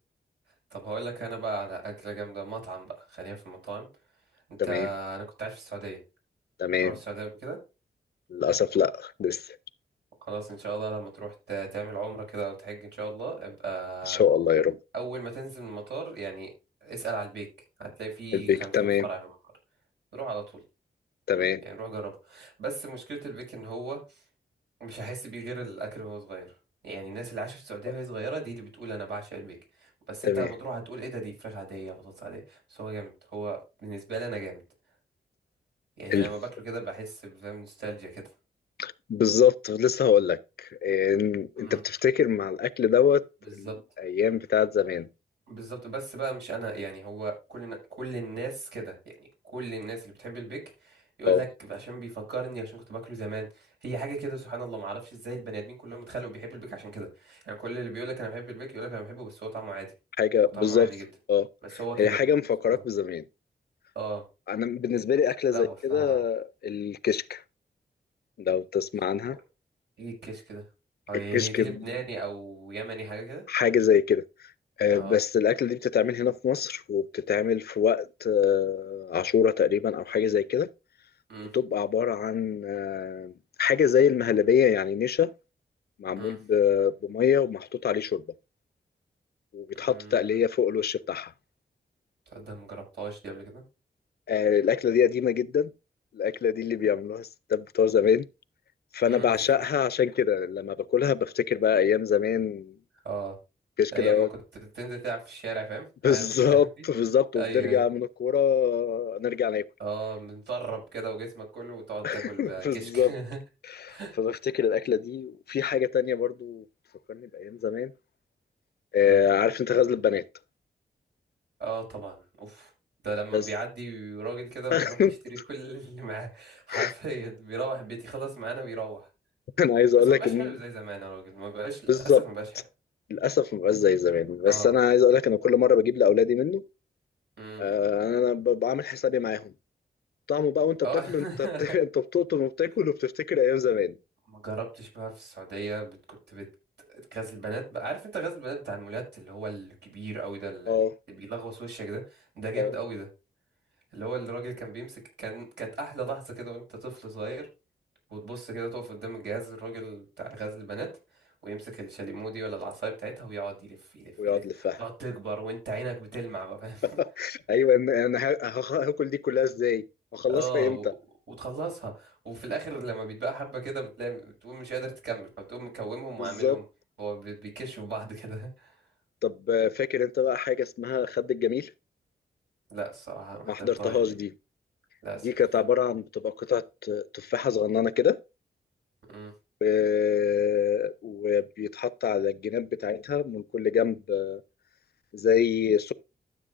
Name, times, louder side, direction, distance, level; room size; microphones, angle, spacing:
voice 1, 0.7-3.9 4.5-6.0 6.8-7.6 10.2-14.2 14.9-16.5 16.8-17.5 17.8-19.4 20.1-20.6 21.6-24.2 24.8-26.5 26.8-34.6 36.0-38.2 41.6-41.8 43.4-43.7 45.5-59.9 60.5-61.1 61.7-62.2 62.7-62.8 63.9-64.2 65.5-66.2 69.3-69.4 70.0-70.6 71.1-73.4 74.9-75.2 81.3-81.5 86.2-86.4 89.8-90.4 92.3-93.6 99.1-99.4 103.0-103.3 103.9-104.3 104.7-106.7 107.3-107.8 109.8-113.4 113.9-114.1 119.0-119.2 121.6-122.7 123.0-125.0 125.2-129.1 130.1-131.9 132.2-132.4 134.5-134.7 137.4-137.6 140.8-141.8 144.3-146.4 146.9-150.8 151.1-153.1 153.9-157.5 158.1-160.9 161.1-166.9 170.3-170.9 171.4-176.6 177.0-178.8 182.7-184.1 185.0-185.4 189.1-189.3, right 3 dB, 85° right, 5.9 m, -36 dB
voice 2, 6.6-7.0 8.3-9.4 14.1-14.8 18.3-19.1 21.3-21.6 30.2-30.5 36.1-36.3 38.8-43.2 43.5-43.7 44.0-45.1 51.3-51.4 60.2-60.9 61.3-61.5 62.0-63.2 64.5-67.4 68.4-69.4 71.3-71.9 73.5-74.2 74.8-80.7 81.5-83.3 83.6-85.3 86.0-88.2 89.5-91.3 94.3-95.7 96.1-98.3 98.9-102.7 103.8-104.3 106.0-109.6 112.0-113.1 113.8-116.6 117.1-117.9 118.9-120.2 123.3-123.4 124.7-125.1 126.7-126.9 129.6-130.6 131.9-132.2 133.1-136.6 137.6-139.5 140.3-140.8 141.1-143.9 150.7-150.9 152.6-152.7 164.2-164.8 167.0-169.8 170.1-170.8 176.2-176.6 179.2-181.7 183.5-184.3 185.2-188.2 189.6-194.4 195.1-195.9, left 8 dB, 65° left, 0.5 m, -24 dB
14.0 x 7.4 x 2.5 m
cardioid pair, 75°, 17 cm